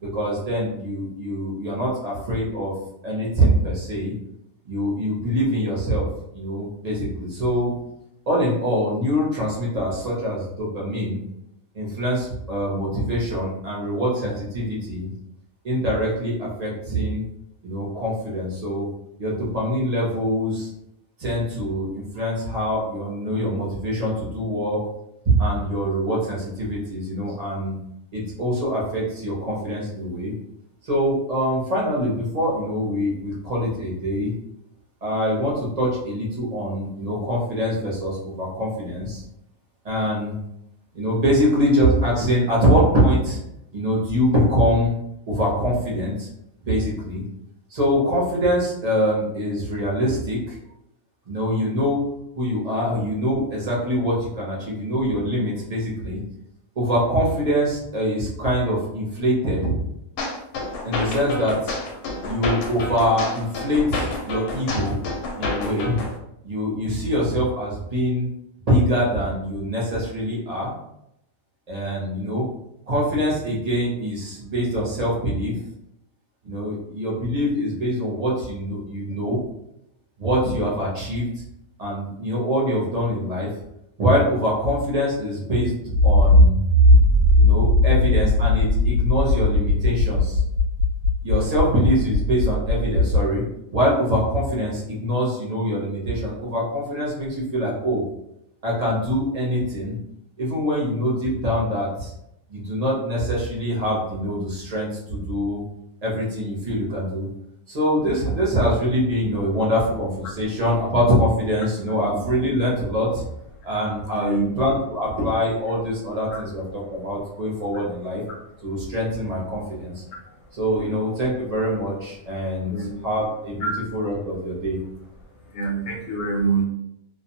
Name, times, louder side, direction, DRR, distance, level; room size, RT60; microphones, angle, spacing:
voice 1, 0.0-2.7 3.0-4.1 4.6-6.1 6.3-7.7 8.3-11.2 11.7-15.1 15.6-17.2 17.6-18.9 19.2-20.7 21.2-24.8 25.4-27.7 28.1-30.3 30.8-34.3 35.0-39.2 39.8-40.4 40.9-43.4 43.7-44.9 45.3-46.3 46.7-47.2 47.7-50.6 51.3-52.0 52.3-56.2 56.8-59.7 60.8-61.8 62.2-65.0 65.4-66.0 66.4-68.3 68.7-70.7 71.7-72.5 72.9-75.6 76.4-79.4 80.2-81.3 81.8-83.5 84.0-85.7 86.0-86.5 87.4-90.4 91.2-93.4 93.7-98.0 98.6-100.0 100.4-102.1 102.5-105.6 106.0-107.3 107.7-113.2 113.6-118.2 118.6-120.0 120.5-124.8, equal, 40° right, -5 dB, 0.6 m, -24 dB
sound 1, 60.2-66.2, left 2 dB, 90° left, 1.1 m, -29 dB
Accelerating revving vroom, 85.9-93.2, left 1 dB, 65° right, 0.9 m, -17 dB
voice 2, 114.1-114.4 116.3-116.4 120.8-121.0 122.6-122.9 123.6-123.7 125.5-126.7, right 4 dB, 70° left, 0 dB, 0.9 m, -25 dB
2.5 x 2.1 x 2.8 m, 0.81 s
omnidirectional pair, 1.5 m